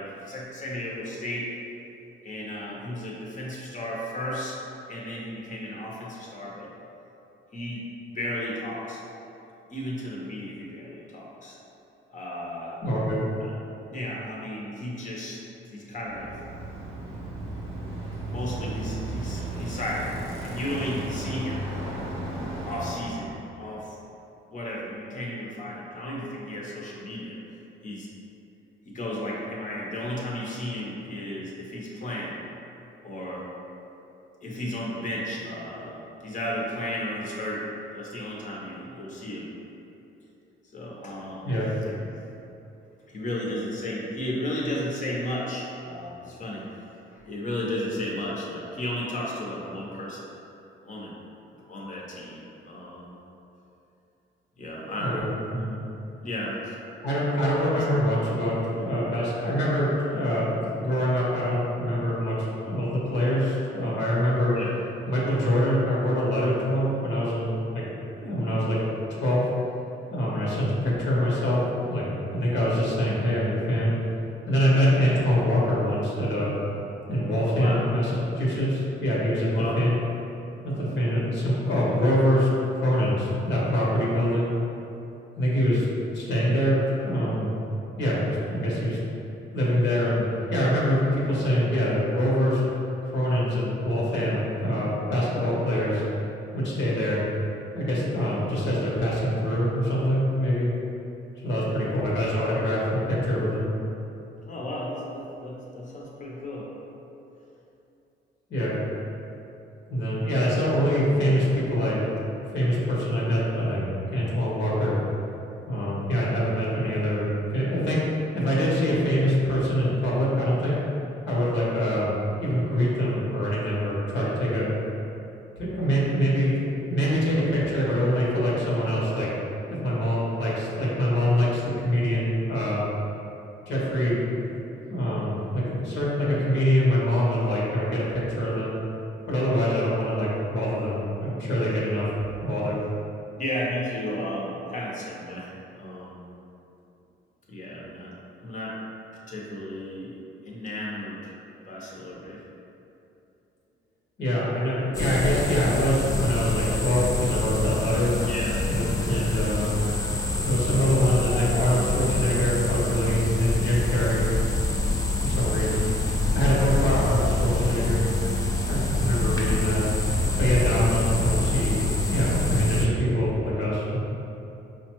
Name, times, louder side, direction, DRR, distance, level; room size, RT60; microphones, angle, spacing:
voice 1, 0.0-1.5 2.2-4.6 4.9-6.7 7.5-9.0 9.7-11.6 12.1-12.8 13.4-13.5 13.9-15.4 15.7-16.4 18.2-22.0 22.6-23.9 24.5-27.4 27.8-28.1 28.9-32.4 33.0-33.5 34.4-35.9 36.2-37.7 37.9-39.5 40.7-41.5 41.8-42.0 43.1-46.7 47.1-50.3 50.8-51.1 51.6-53.1 54.6-55.2 56.2-56.8 57.7-57.8 64.4-64.8 77.5-77.8 79.5-79.8 104.5-106.7 143.4-146.3 147.5-148.1 148.4-148.8 149.3-150.1 150.4-151.3 151.7-152.4 158.2-158.6 159.0-159.3, left 1 dB, 40° left, -4 dB, 0.8 m, -34 dB
voice 2, 12.8-13.3 41.4-41.7 55.0-55.7 57.0-64.5 65.1-67.9 68.2-68.8 69.2-69.4 70.1-73.9 74.5-76.5 77.1-79.5 79.7-79.9 80.6-84.5 85.4-85.9 86.1-87.6 88.0-89.0 89.5-90.2 90.5-92.6 93.0-96.1 96.5-97.2 97.7-100.7 101.4-103.7 108.5-108.8 109.9-114.9 115.7-120.8 121.3-122.1 122.4-124.7 125.6-129.3 129.8-132.8 133.7-134.4 134.7-138.8 139.3-142.1 142.4-142.8 154.2-158.1 158.7-159.7 160.4-164.2 165.2-166.0 166.3-168.0 168.7-169.8 170.4-171.8 172.1-174.0, equal, 65° left, -5 dB, 1.0 m, -24 dB
Bicycle, 15.9-23.5, right 1 dB, 90° right, 0.8 m, -34 dB
sound 1, 154.9-172.9, left 2 dB, 20° left, 0.4 m, -26 dB
4.9 x 2.2 x 3.0 m, 2.8 s
cardioid pair, 90°, 20 cm